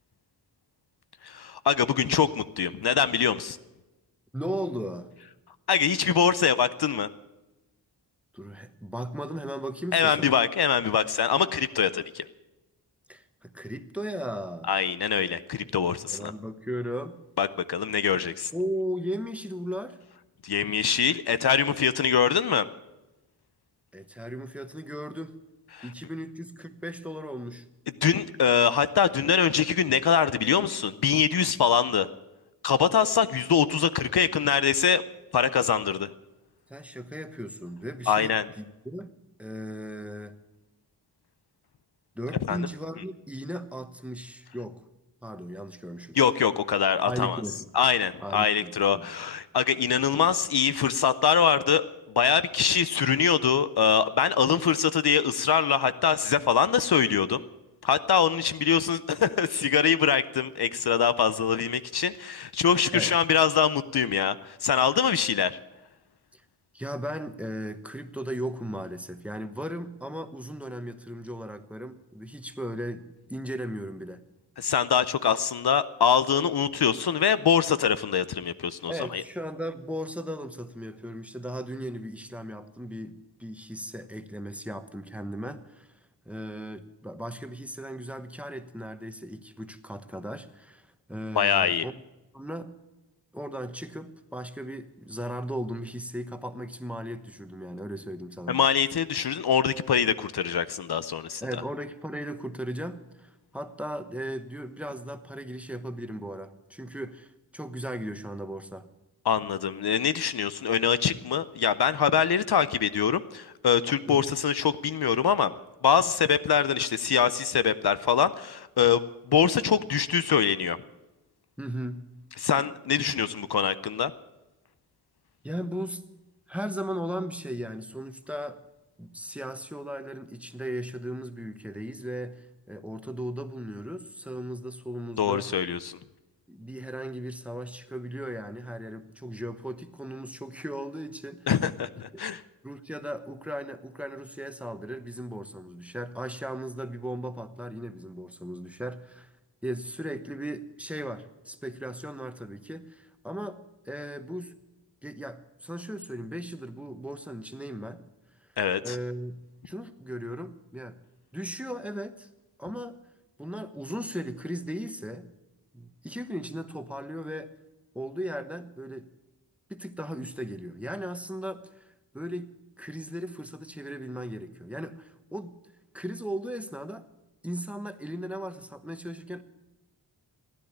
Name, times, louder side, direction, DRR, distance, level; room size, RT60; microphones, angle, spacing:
voice 1, 1.2-3.6 5.7-7.1 9.9-12.2 14.7-16.3 17.4-18.5 20.4-22.7 25.7-25.9 28.0-32.1 32.6-35.0 35.3-36.1 38.1-38.5 42.5-42.7 46.1-47.4 47.7-51.9 52.2-57.4 57.8-65.6 74.6-79.2 91.4-91.9 98.5-101.6 109.3-115.5 115.8-119.0 119.3-120.8 122.4-124.1 135.2-136.0 141.5-142.4 158.6-159.0, left 8 dB, 65° left, 15 dB, 0.6 m, -24 dB
voice 2, 4.3-5.1 8.3-10.3 13.1-14.7 16.1-17.2 18.5-20.0 23.9-25.4 25.8-27.7 36.7-40.3 42.2-44.8 45.2-46.2 47.0-47.9 48.2-49.1 62.9-63.1 66.3-66.4 66.7-74.2 78.9-85.9 86.3-91.9 92.3-92.7 93.3-98.6 101.4-108.9 114.1-114.2 121.6-122.1 122.4-122.5 123.0-123.1 125.4-126.0 126.5-128.6 129.0-135.5 136.5-141.5 142.6-149.3 149.6-154.5 155.0-158.0 158.8-159.4 159.6-161.0 161.3-162.3 162.6-163.0 163.4-165.3 165.7-167.5 167.9-169.1 169.7-171.9 172.1-175.6 175.9-177.0 177.4-179.4, equal, 5° right, 11 dB, 1.1 m, -36 dB
15.5 x 10.5 x 8.5 m, 1.0 s
wide cardioid pair, 70°, 43 cm